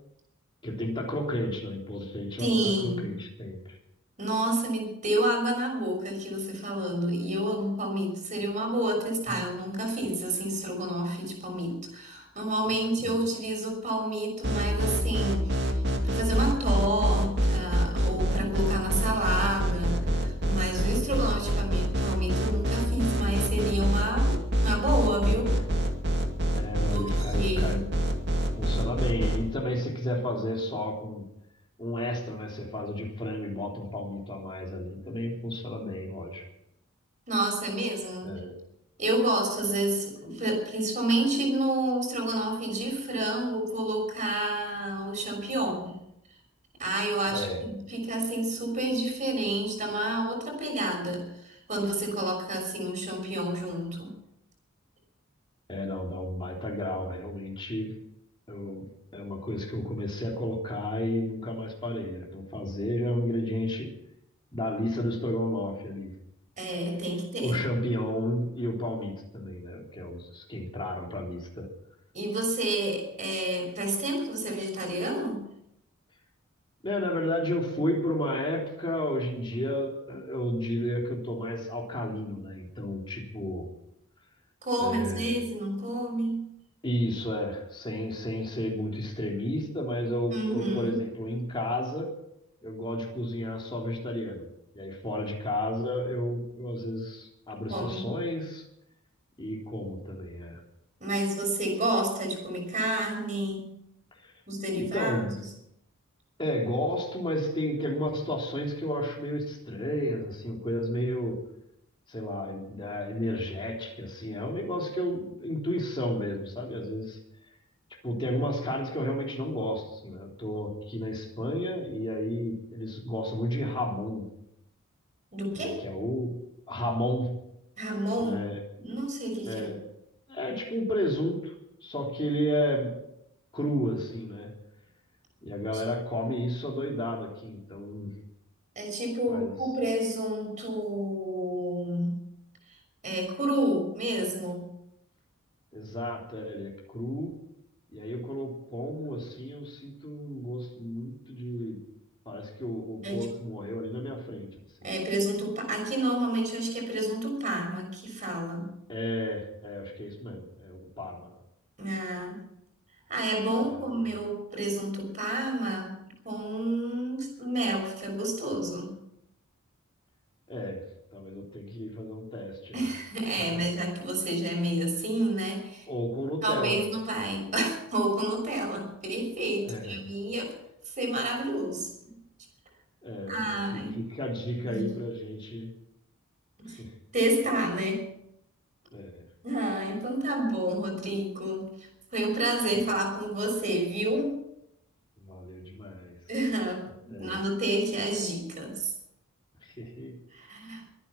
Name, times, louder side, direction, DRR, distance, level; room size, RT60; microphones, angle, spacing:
voice 1, 0.6-3.8 9.3-9.4 13.0-13.1 25.3-25.6 26.6-27.8 28.6-31.3 31.8-36.5 38.2-38.5 47.3-47.6 55.7-58.0 58.5-63.9 64.5-66.1 67.4-71.7 76.8-83.7 84.8-85.4 86.8-92.2 92.6-94.5 94.7-98.7 99.4-100.6 104.1-104.3 104.7-105.3 106.4-111.4 112.1-117.2 117.9-124.3 125.5-126.4 126.7-127.5 128.2-128.6 129.4-129.9 130.3-131.6 131.8-133.0 133.5-134.5 135.4-138.2 139.3-139.5 145.7-147.4 147.9-151.8 152.3-154.5 154.8-154.9 158.9-161.3 163.6-164.2 170.5-170.9 171.1-172.9 173.5-173.6 175.9-176.8 179.6-180.0 183.0-183.8 184.1-185.7 186.7-186.9 188.9-189.3 195.2-196.2 197.1-197.3 199.6-200.2, left 1 dB, 25° left, -1 dB, 3.7 m, -32 dB
voice 2, 2.4-3.2 4.2-25.4 26.9-27.8 37.3-38.4 39.0-46.0 46.8-54.1 66.6-67.6 72.1-75.4 84.6-86.5 90.3-90.9 97.7-98.1 101.0-103.7 104.5-105.3 125.3-125.7 127.8-128.4 128.8-129.7 135.7-135.8 138.8-142.2 143.0-144.7 153.0-153.3 154.8-158.7 161.8-162.4 163.1-166.0 166.2-169.0 172.7-175.9 176.4-180.5 180.9-182.2 183.3-184.1 184.6-185.0 186.6-186.8 187.1-188.1 189.4-194.4 196.3-198.9 200.3-200.9, right 1 dB, 35° right, 3 dB, 6.1 m, -30 dB
sound 1, 14.4-29.4, equal, 55° right, 2.3 m, -26 dB
24.0 x 9.9 x 6.0 m, 0.79 s
head